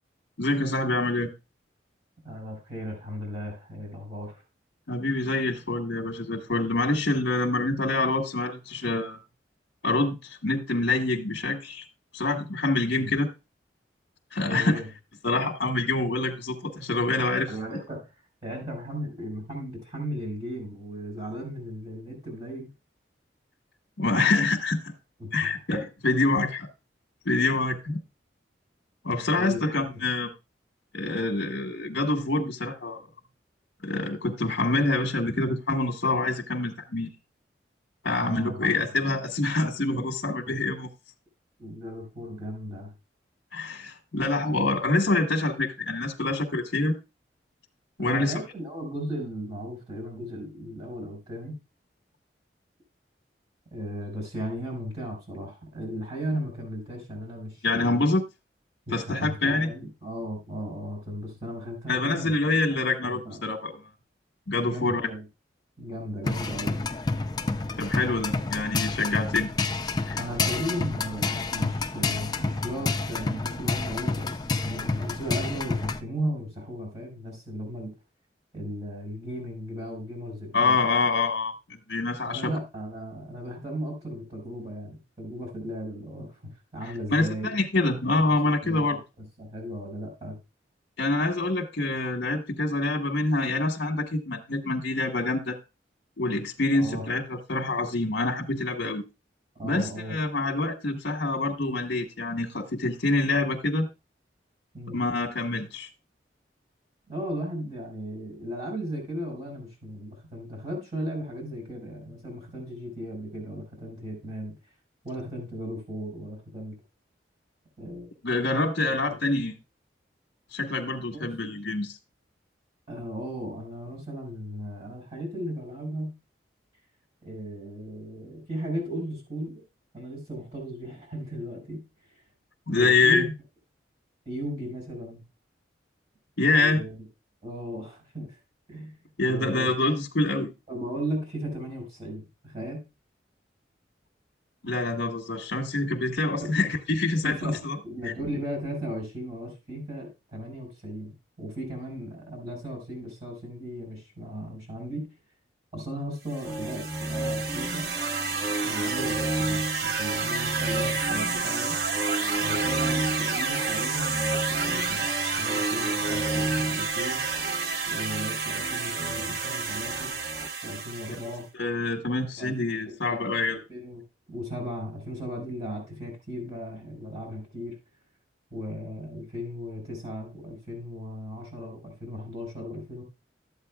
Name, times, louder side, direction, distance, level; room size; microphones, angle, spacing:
voice 1, 0.4-1.3 4.9-9.2 9.8-11.8 12.1-13.3 14.3-14.8 15.2-17.8 24.0-24.9 25.3-26.7 27.2-28.0 29.0-30.3 30.9-33.0 33.8-37.1 38.0-40.9 43.5-47.0 48.0-48.3 57.6-58.2 58.9-59.7 61.9-63.8 64.5-65.1 67.8-69.5 70.1-70.2 80.5-82.5 87.1-89.0 91.0-95.6 96.2-99.0 99.6-103.9 104.9-105.9 118.2-119.6 120.5-122.0 132.7-133.3 136.4-136.8 139.2-140.5 144.6-147.8 171.5-173.6, left 2 dB, 65° left, 1.1 m, -26 dB
voice 2, 2.2-4.4 13.0-13.1 14.4-14.9 17.5-18.1 18.4-22.7 25.2-25.6 29.4-30.0 38.2-38.8 40.5-40.6 41.6-42.9 48.0-51.6 53.7-58.1 58.9-62.3 62.7-63.4 64.6-65.3 65.8-66.8 70.2-77.9 78.5-80.8 82.3-87.5 88.1-90.4 96.7-97.1 99.5-100.2 104.7-105.0 107.1-114.5 115.0-116.7 117.8-118.1 119.1-119.2 121.1-121.3 122.9-126.2 127.2-129.6 129.9-131.8 132.7-133.3 134.2-135.2 136.5-136.9 137.4-138.4 138.7-139.0 139.2-139.7 140.7-142.9 146.4-146.5 147.2-155.1 155.7-157.9 158.6-161.8 162.4-165.1 165.4-167.2 167.9-170.1 170.6-171.5 172.4-172.8 173.1-173.2 173.5-174.0 174.3-177.8 178.5-183.0, equal, 35° right, 4.3 m, -36 dB
sound 1, 66.2-76.0, left 3 dB, 20° left, 0.4 m, -29 dB
sound 2, 156.3-171.4, right 4 dB, 60° right, 0.8 m, -30 dB
sound 3, 156.4-170.5, right 1 dB, ahead, 1.4 m, -33 dB
12.5 x 8.3 x 2.3 m
head